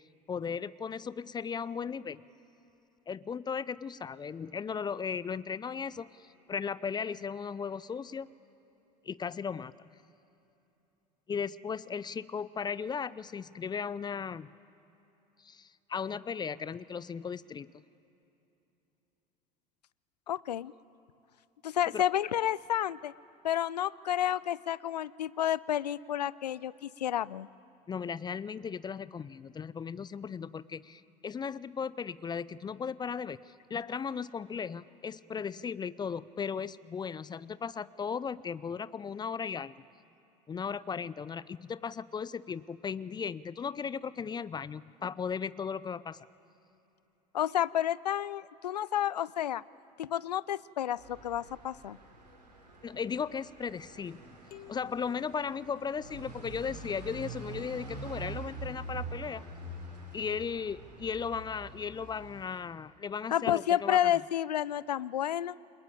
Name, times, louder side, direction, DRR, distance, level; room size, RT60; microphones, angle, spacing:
voice 1, 0.3-2.2 3.1-8.3 9.0-9.9 11.3-14.5 15.4-17.7 21.9-22.0 27.9-39.8 40.5-46.2 52.8-54.2 54.7-59.4 60.1-64.1, left 6 dB, 20° left, 18 dB, 0.6 m, -36 dB
voice 2, 20.3-20.7 21.6-23.1 23.4-27.5 47.3-49.6 50.0-52.0 63.3-65.6, left 11 dB, 75° left, 20 dB, 0.5 m, -30 dB
sound 1, 51.0-62.6, right 3 dB, 80° right, 4.7 m, -45 dB
sound 2, 54.5-56.4, left 13 dB, 45° left, 1.5 m, -55 dB
29.0 x 22.0 x 8.9 m, 3.0 s
figure-of-eight pair, 70°, 21 cm